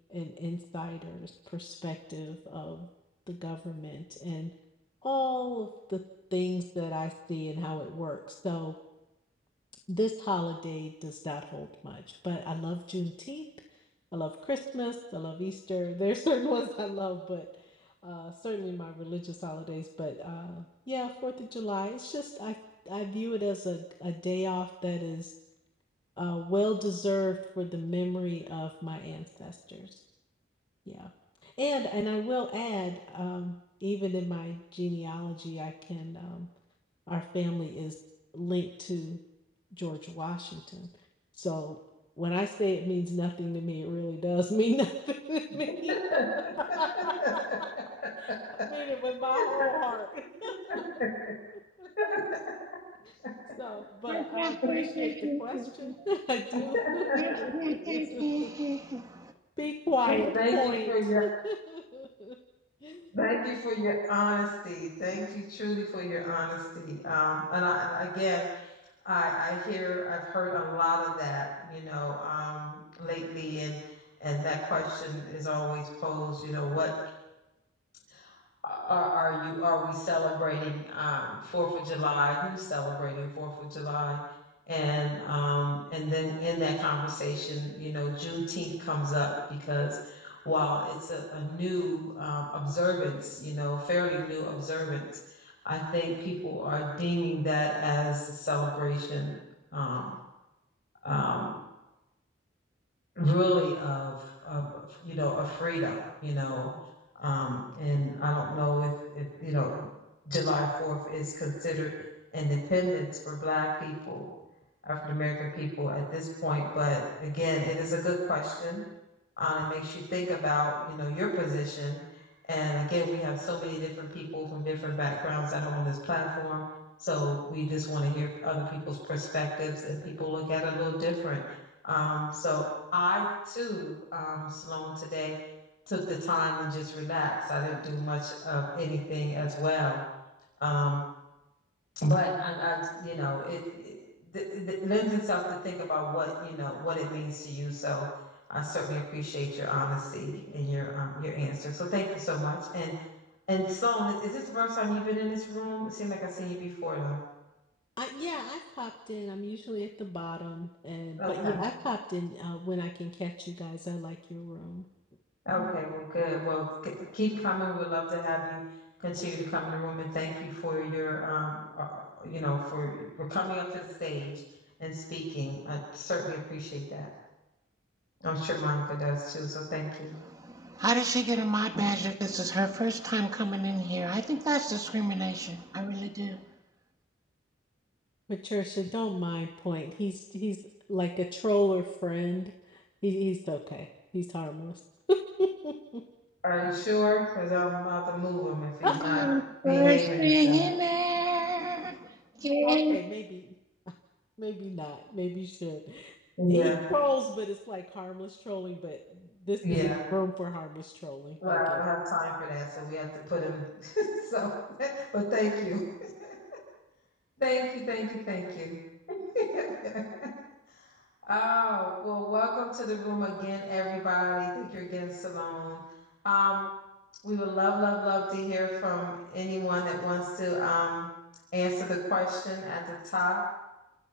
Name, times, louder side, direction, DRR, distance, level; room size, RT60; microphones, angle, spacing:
voice 1, 0.1-2.9 3.3-4.5 5.0-6.0 6.3-8.7 9.9-13.4 13.7-13.8 14.1-22.6 22.8-25.3 26.2-29.9 30.9-31.1 31.4-36.5 37.1-37.9 38.3-39.2 39.7-40.9 41.3-41.8 42.2-45.9 46.7-47.4 48.2-48.3 48.7-50.8 51.8-51.9 53.6-55.1 55.4-58.5 59.6-62.4 62.8-63.1 158.0-164.8 165.6-165.7 188.3-190.6 190.9-193.9 194.1-194.8 195.1-196.0 198.8-199.0 202.6-203.5 204.4-206.1 206.5-211.8, left 1 dB, 25° left, 3 dB, 1.6 m, -33 dB
voice 2, 45.9-47.3 48.3-48.9 49.2-50.0 50.7-51.3 52.0-52.2 53.2-53.3 54.6-54.7 56.5-57.5 60.1-61.2 63.1-68.7 69.0-77.0 78.1-84.2 84.7-99.4 99.7-100.2 101.0-101.5 103.2-106.7 107.2-109.9 110.3-111.9 112.3-114.3 114.8-118.8 119.4-126.6 127.0-131.6 131.8-135.3 135.9-140.0 140.6-141.0 142.0-144.0 144.2-148.1 148.5-152.9 153.5-157.2 161.2-161.6 165.5-168.6 169.0-174.3 174.8-177.1 178.2-180.1 196.4-199.2 199.6-200.7 206.4-206.8 209.6-210.0 211.4-214.5 214.8-216.4 217.4-218.8 219.3-220.3 220.7-220.9 221.3-225.8 226.2-226.7 227.2-231.1 231.5-233.4, left 1 dB, 50° left, -2 dB, 5.7 m, -31 dB
voice 3, 54.1-55.9 57.1-59.3 180.2-186.4 199.0-203.0, right 1 dB, 20° right, 6 dB, 1.9 m, -29 dB
28.5 x 28.5 x 6.1 m, 0.95 s
head